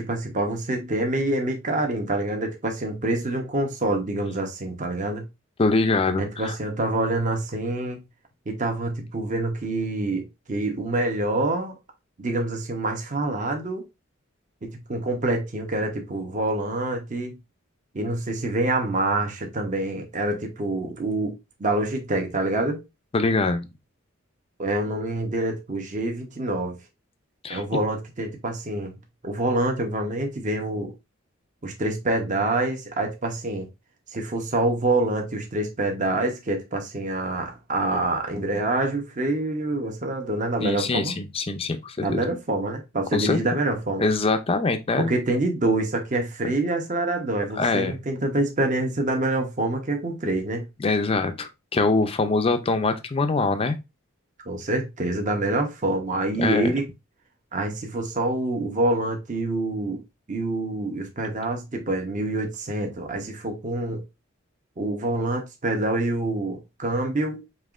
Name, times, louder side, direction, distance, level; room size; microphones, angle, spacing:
voice 1, 0.0-5.2 6.2-8.0 8.5-11.7 12.2-13.8 14.6-17.4 17.9-22.8 24.6-26.8 27.5-28.9 29.2-30.9 31.6-33.7 34.1-41.2 42.0-44.0 45.0-50.6 54.5-56.8 57.5-60.0 60.3-64.0 64.8-67.4, right 2 dB, 35° right, 0.8 m, -26 dB
voice 2, 5.6-6.6 23.1-23.7 27.4-27.6 40.6-42.3 43.1-43.4 44.0-45.1 47.5-48.0 50.8-53.8 56.4-56.7, left 3 dB, 25° left, 0.4 m, -23 dB
5.3 x 2.9 x 2.4 m
head